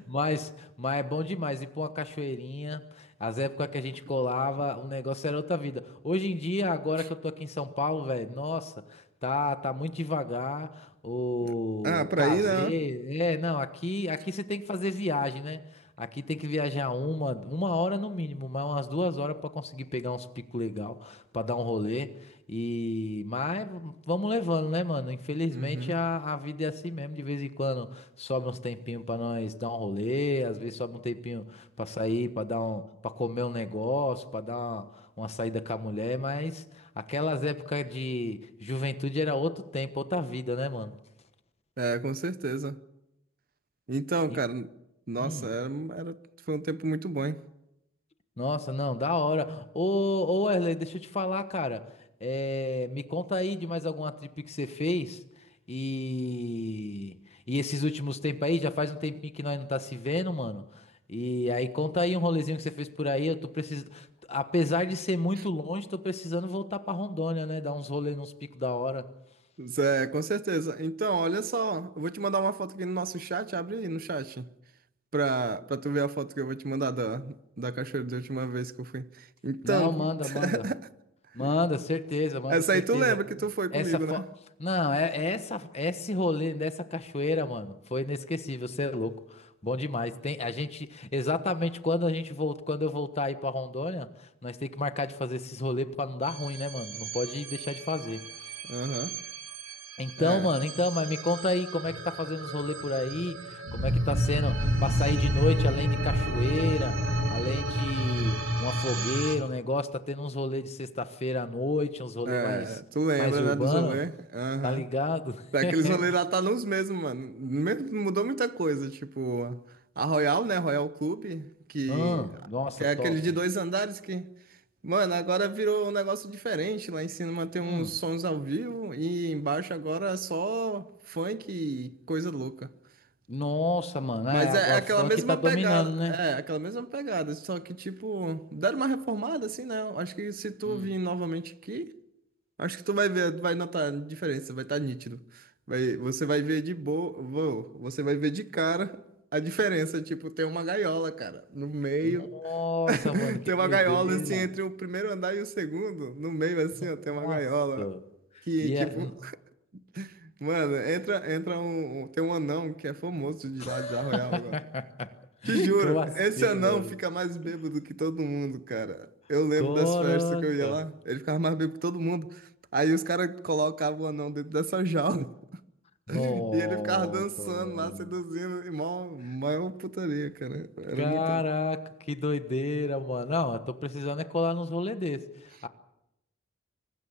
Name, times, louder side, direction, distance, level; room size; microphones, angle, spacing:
voice 1, 0.0-41.0 44.3-44.4 45.2-45.5 48.4-51.8 52.2-55.2 55.7-57.2 57.5-69.1 79.6-80.6 81.3-83.2 83.7-84.2 84.6-98.2 100.0-112.8 113.2-114.0 114.6-116.0 121.9-123.2 127.6-127.9 133.3-136.1 140.7-140.9 152.0-154.4 156.8-157.4 157.8-158.0 158.3-159.1 163.6-165.1 165.4-166.1 166.4-166.8 167.4-167.5 169.6-170.8 176.1-178.1 180.9-185.7, left 2 dB, 30° left, 1.2 m, -31 dB
voice 2, 11.8-12.8 25.5-25.9 41.8-42.8 43.9-44.7 45.1-46.2 46.5-47.4 69.6-74.5 75.1-80.8 82.5-84.3 98.6-99.2 100.2-100.5 112.3-114.8 115.5-119.6 120.0-122.3 122.8-124.3 124.8-132.7 134.3-141.9 142.6-149.0 149.3-152.3 152.9-157.9 158.5-159.3 159.9-164.6 165.5-175.3 176.1-181.4, right 3 dB, 45° right, 0.8 m, -29 dB
sound 1, 96.3-109.4, equal, 90° right, 3.0 m, -30 dB
24.5 x 19.5 x 7.2 m
head